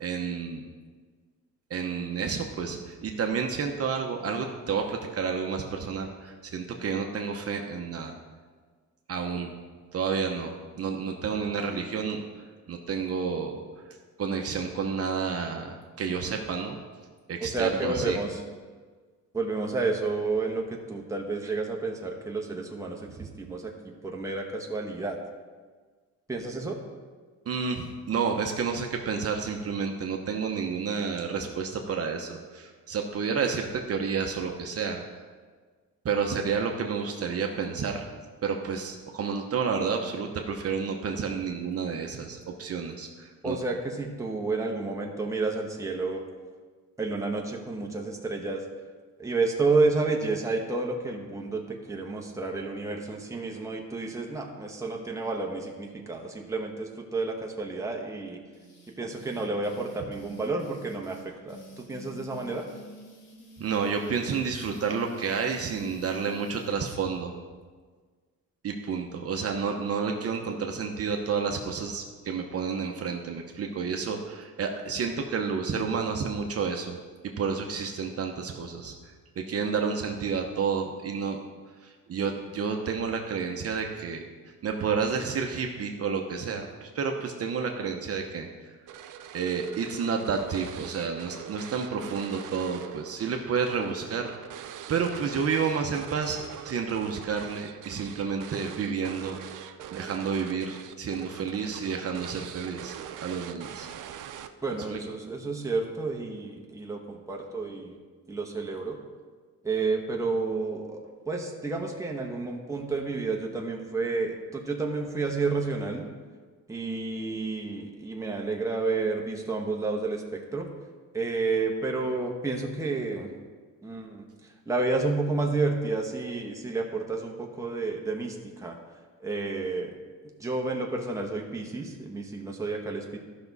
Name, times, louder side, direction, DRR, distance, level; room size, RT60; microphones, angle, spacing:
voice 1, 0.0-0.7 1.7-8.1 9.1-9.5 9.9-12.2 12.7-13.6 14.2-16.8 17.3-18.2 27.5-35.0 36.0-38.1 38.4-43.6 63.6-67.3 68.6-77.0 77.4-78.9 79.4-81.4 82.1-84.2 84.6-88.5 89.3-94.3 94.9-96.4 96.6-99.4 99.9-103.0 103.2-103.9 104.9-105.0, right 6 dB, 50° right, 2 dB, 0.9 m, -30 dB
voice 2, 17.4-18.4 19.3-23.7 24.0-25.2 26.3-26.8 43.4-46.2 47.0-48.6 49.2-58.4 59.0-62.7 104.6-108.0 108.3-109.0 109.6-111.0 111.3-116.1 116.7-120.7 121.1-123.3 123.8-124.2 124.7-128.8 129.2-129.9 130.4-133.2, right 3 dB, 10° right, 0 dB, 1.1 m, -30 dB
sound 1, 58.5-66.8, left 2 dB, 85° left, 1.8 m, -48 dB
sound 2, 88.9-104.8, right 9 dB, 80° right, 0.6 m, -43 dB
13.5 x 6.0 x 4.0 m, 1.5 s
cardioid pair, 130°, 31 cm